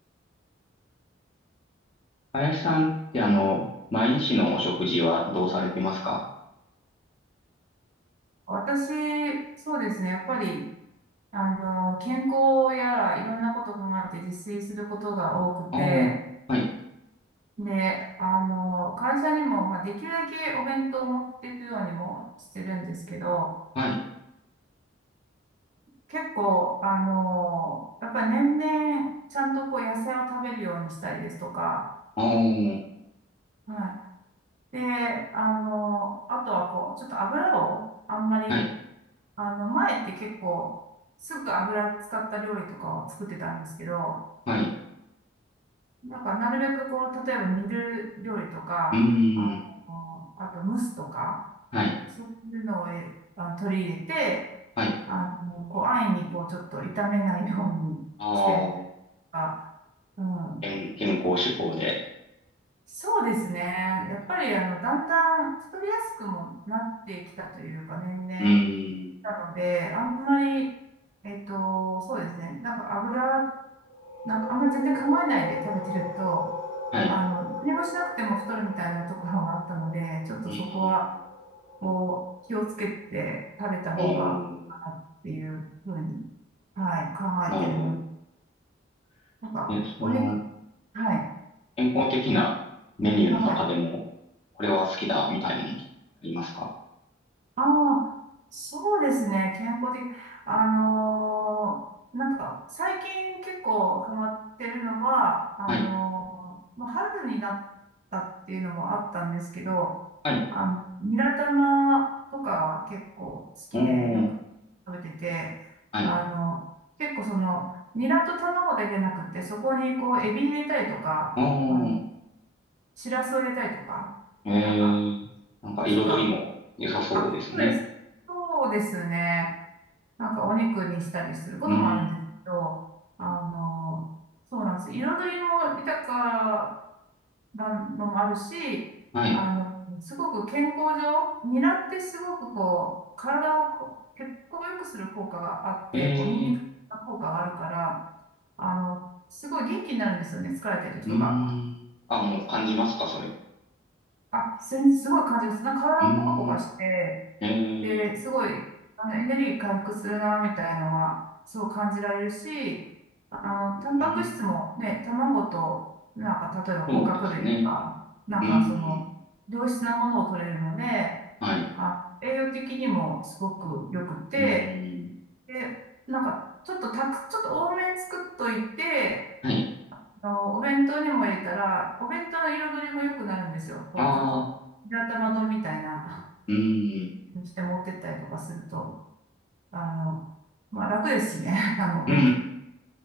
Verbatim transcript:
林さんってあの、毎日のお食事はどうされてますか？私、そうですね。やっぱり、あの、健康やらいろんなことを考えて自炊することが多くああ、て、はい。で、あの、会社にも、まあ、できるだけお弁当を持っていくようにもしてるんですけど、はい。結構、あの、やっぱり年々、ちゃんとこう野菜を食べるようにしたりですとか、ああ、はい。で、あの、あとはこう、ちょっと油をあんまはい。り、あの、前って結構、すぐ油使った料理とかを作ってたんですけど、はい。なんか、なるべくこう、例えば煮る料理とうーか、あん。の、あと蒸すとか、はい。そういうのをえあ取り入れて、はい。あの、こう、安易にこう、ちょっと炒めないようにしてるとああ、か、うん。健、健康志向で。そうですね。やっぱり、あの、だんだん作りやすくもなってきたというか、年う々。ーん。なので、あんまり、えっと、そうですね。なんか油、なんかあんまり全然考えないで食べてると、はい。あの、何もしなくても太るみたいなところがあったので、ちょっとうそこは、ーん。こう、気をつけて食べたお方がいいー。かなっていうふうに、はい、考えなるほてるの。なんど。で、か、お肉、その、はい、健康的なメニューの中はい。でも、これは好きだ、みたいなのありますか？ああ、そうですね、健康的。あのーなんか、最近結構ハマってるのは、あはい。のーまあ、春になったっていうのもあったんですけど、はい。あの、ニラ玉とか結構好おきでよくー。食べてて、はい。あの、結構その、ニラと卵だけじゃなくて、そこにこう、エビ入れたりとおか、あの、ー。しらすを入れたりとか、えなんか、ー、なんかちょっと、彩りも良さそうであ、すね。そうです。そうですね。なんかお肉にしたりするこうーともあるんですん。けど、あの、そうなんです。彩りも豊かなのもあるし、はい。あの、すごく健康上、ニラってすごくこう、体をこう血行を良くする効果があっえて、こう筋肉ー、の効果があるから、あの、すごい元気になるんですよね、疲れてる時うとか。ーん。あ、もう感じますか、それ？あ、すすごい感じです。なんかうー体がポカポカん。して、えで、ー、すごい、あの、エネルギー回復するな、みたいなのは、すごい感じられるし、あの、タンパク質うん。もね、卵と、なんか、例えば甲そうで殻類とすね。か、なうんか、その、ん。良質なものを取れるので、はい。あ、栄養的にもすごく良くうて、ーん。で、なんか、ちょっとたく、ちょっと多めに作っといて、はい。あの、お弁当にも入れたら、お弁当の彩りも良くなるんですよ。こう、ちょっと、ああ、白玉丼みたいな、うーん。にして持ってったりとかすると、あの、まあ楽ですしね。あの、うん。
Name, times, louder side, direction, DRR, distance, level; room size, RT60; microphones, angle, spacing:
voice 1, 2.3-6.2 15.7-16.1 16.5-16.7 23.8-24.0 32.2-32.8 38.5-38.7 44.5-44.7 48.9-49.6 51.7-51.9 54.8-54.9 58.2-58.8 60.6-62.0 68.4-69.1 76.9-77.1 80.5-80.9 84.0-84.6 87.5-88.0 89.7-90.4 91.8-92.5 93.0-94.0 94.6-95.8 96.2-96.7 105.7-105.8 110.2-110.4 113.7-114.3 115.9-116.1 121.4-122.0 124.4-125.2 125.6-126.4 126.8-127.7 131.7-132.1 139.1-139.4 145.9-146.5 151.1-151.7 152.1-153.3 156.0-156.5 157.4-158.1 164.0-164.2 166.9-167.1 167.4-167.7 168.4-169.0 171.4-171.6 174.4-175.1 179.4-179.7 184.0-184.5 186.5-187.1 192.1-192.3, left 1 dB, 30° left, -3 dB, 0.7 m, -25 dB
voice 2, 8.5-9.4 9.7-10.6 11.3-16.1 17.6-22.2 22.5-23.5 26.1-31.9 33.7-33.9 34.7-37.8 38.1-38.6 39.4-40.7 41.2-44.2 46.1-49.0 49.4-49.5 49.9-51.4 52.4-53.1 53.4-54.4 55.1-58.0 58.5-58.6 59.3-59.7 60.2-60.6 62.9-68.6 69.2-70.7 71.2-73.4 74.2-76.4 77.1-81.1 81.8-82.2 82.5-84.4 84.8-84.9 85.2-86.2 86.8-88.0 89.4-89.7 90.0-90.2 90.9-91.2 93.3-93.6 97.6-98.0 98.5-101.8 102.1-104.3 104.6-107.5 108.1-109.9 110.5-112.1 112.3-113.4 113.7-114.2 114.9-115.5 116.0-116.6 117.0-117.6 117.9-121.4 121.7-122.0 123.0-124.1 124.6-124.9 125.8-126.2 127.1-127.2 127.5-127.7 128.3-129.5 130.2-132.1 132.5-132.7 133.2-134.1 134.5-136.7 137.5-138.8 139.3-142.9 143.2-143.9 144.2-146.5 146.9-147.9 148.6-149.0 149.3-151.5 154.3-157.1 157.8-158.6 159.0-161.2 161.5-162.8 163.4-165.8 166.2-167.9 168.3-168.9 169.5-171.1 171.8-172.0 172.2-174.6 175.5-175.7 176.1-176.3 176.6-179.2 180.2-184.4 184.8-186.2 187.3-188.9 189.7-190.2 190.7-192.3, right 2 dB, 40° right, -2 dB, 0.4 m, -28 dB
sound 1, 73.9-83.3, left 3 dB, 70° left, 0.9 m, -37 dB
2.2 x 2.1 x 3.5 m, 0.81 s
head